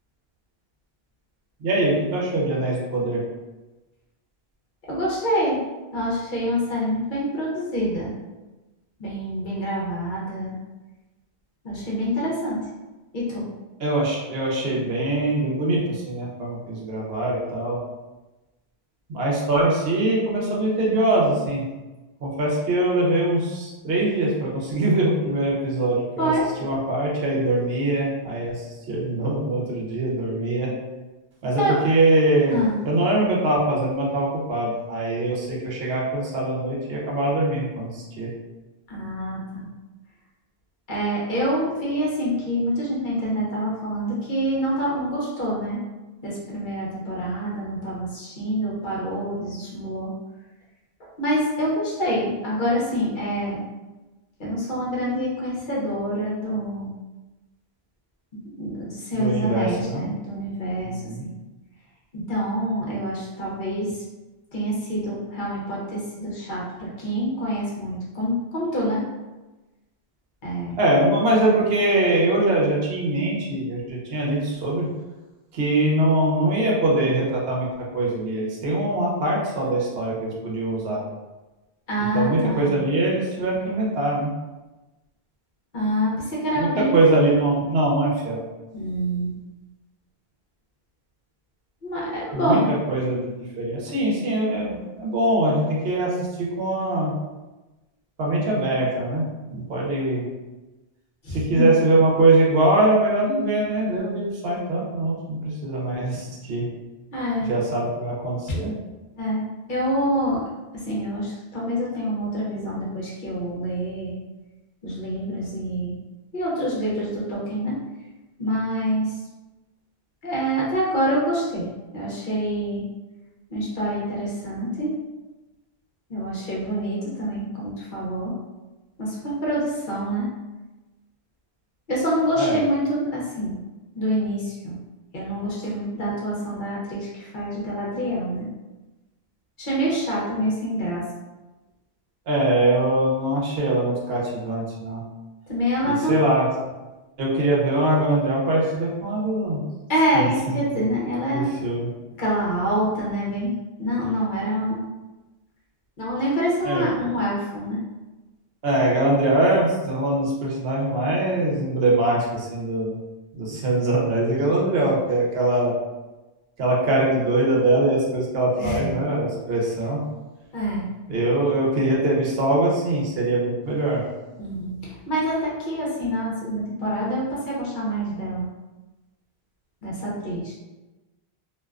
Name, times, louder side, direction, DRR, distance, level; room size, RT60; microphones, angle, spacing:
voice 1, 1.6-3.2 13.8-17.8 19.1-21.6 22.2-26.3 26.6-30.7 31.4-32.6 32.8-38.3 59.1-60.0 60.8-61.2 70.8-74.9 75.5-77.7 77.9-81.0 82.1-84.3 86.6-88.4 92.3-92.6 92.9-97.1 98.2-99.2 99.5-100.3 101.3-106.7 107.5-108.7 132.4-132.6 142.3-145.0 145.8-146.4 147.2-149.6 150.1-150.6 151.3-151.9 156.6-156.9 158.6-162.9 163.3-165.7 166.6-170.0 171.1-174.0, right 2 dB, 75° right, -4 dB, 0.9 m, -22 dB
voice 2, 4.9-5.6 5.9-8.1 9.0-10.6 11.6-12.7 13.1-13.5 26.2-26.4 31.6-31.8 32.5-32.8 38.9-39.7 40.9-45.8 46.2-50.1 51.0-53.7 54.4-56.9 58.3-61.3 62.1-64.0 64.5-69.0 70.4-70.8 81.9-82.7 85.7-87.0 88.7-89.3 91.8-92.7 101.2-101.7 107.1-107.5 109.2-110.5 110.7-114.1 114.8-115.9 116.3-117.7 118.4-119.2 120.2-122.9 123.5-124.9 126.1-128.4 129.0-130.3 131.9-133.6 133.9-134.7 135.1-138.5 139.6-141.1 145.5-146.2 149.9-151.5 152.2-154.8 156.0-157.8 168.6-169.0 170.5-170.9 174.4-178.5 179.8-180.5, equal, 55° left, -5 dB, 0.8 m, -26 dB
2.5 x 2.2 x 2.3 m, 1.1 s
omnidirectional pair, 1.0 m